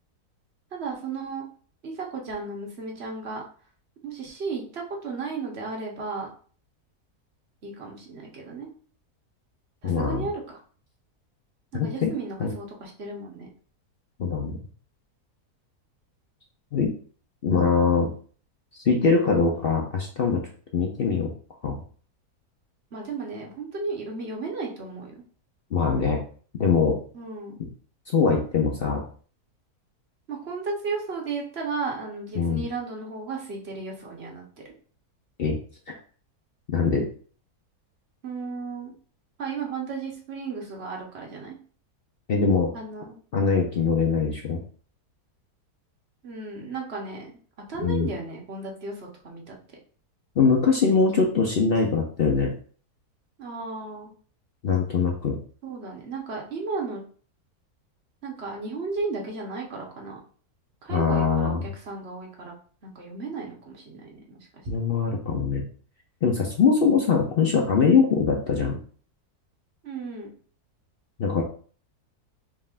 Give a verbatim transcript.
ただ、その、りさこちゃんの娘ちゃんが、もし C 行ったことないのであれば、いいかもしれないけどね。さすがにあまるか。なあ、んか、ジャスミンの仮結構、装とかしてるもんね。そうだね。でまあ、空いてるかどうか、明日もちょっと見てみようか。まあでもね、本当に読め、読めないと思うよ。まあね。でも、うん。そうは言ってもさ、まあ混雑予想で言ったら、あの、ディズニーうん、ランドの方が空いてる予想にはなってる。え、なんで、うーん。まあ今、ファンタジースプリングスがあるからじゃない？え、でも、あの、アナ雪乗れないでしょ？うん、なんかね、当たんないんだうん。よね、混雑予想とか見たって。昔もうちょっと信頼があったよね。ああ、なんとなく。そうだね。なんか今の、なんか日本人だけじゃないからかな。あ海外からお客あ、さんが多いから、なんか読めないのかもしれないね、もしかしたら。それもあるかもね。でもさ、そもそもさ、今週は雨予報だったじゃん。うん、だから、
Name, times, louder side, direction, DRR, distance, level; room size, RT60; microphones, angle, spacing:
voice 1, 0.7-1.4 1.8-3.4 4.0-6.3 7.6-8.7 9.8-10.6 11.7-13.5 22.9-25.2 27.1-27.6 30.3-34.7 38.2-38.9 39.4-41.5 42.7-43.2 46.2-47.3 47.7-49.6 50.9-51.0 53.4-54.1 55.6-57.0 58.2-60.2 60.8-62.5 62.8-64.4 64.6-64.7 69.8-70.3, right 4 dB, 45° right, 0 dB, 1.1 m, -34 dB
voice 2, 9.8-10.2 11.7-12.1 12.4-12.5 14.2-14.6 16.7-16.9 17.4-18.1 18.8-20.4 20.7-21.3 21.6-21.8 25.7-26.2 26.6-27.0 28.1-29.0 32.3-32.6 35.4-35.6 35.9-36.0 36.7-37.0 42.3-42.7 43.3-44.6 47.8-48.1 50.4-52.5 54.6-55.4 60.9-61.6 64.7-65.6 66.2-68.8 71.2-71.4, left 5 dB, 60° left, 0 dB, 0.6 m, -22 dB
5.3 x 3.5 x 2.4 m, 0.43 s
omnidirectional pair, 1.7 m